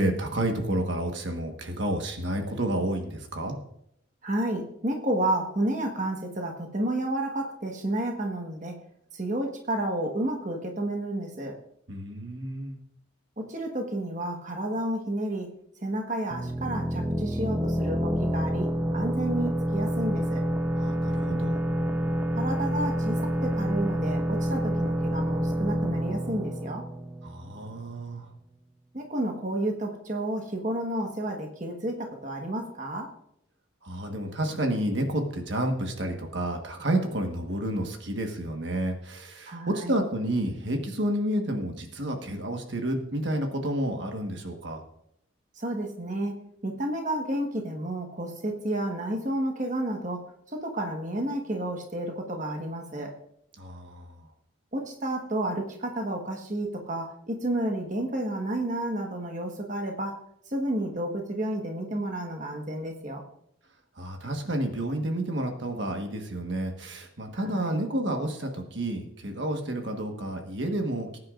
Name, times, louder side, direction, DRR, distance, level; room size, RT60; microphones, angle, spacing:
voice 1, 0.0-3.5 11.9-12.8 20.8-21.6 27.2-28.3 33.8-44.8 53.6-54.3 64.0-71.2, right 1 dB, 60° right, 3 dB, 1.4 m, -30 dB
voice 2, 4.2-8.8 9.1-11.5 13.4-15.5 15.8-20.4 22.3-26.9 28.9-33.1 39.5-40.0 45.6-46.4 46.6-50.2 50.5-53.1 54.7-60.2 60.5-63.2 67.3-67.8, right 1 dB, 35° right, 2 dB, 1.3 m, -31 dB
sound 1, 16.3-27.8, equal, 10° right, 0.7 m, -28 dB
20.0 x 9.6 x 2.5 m, 0.74 s
head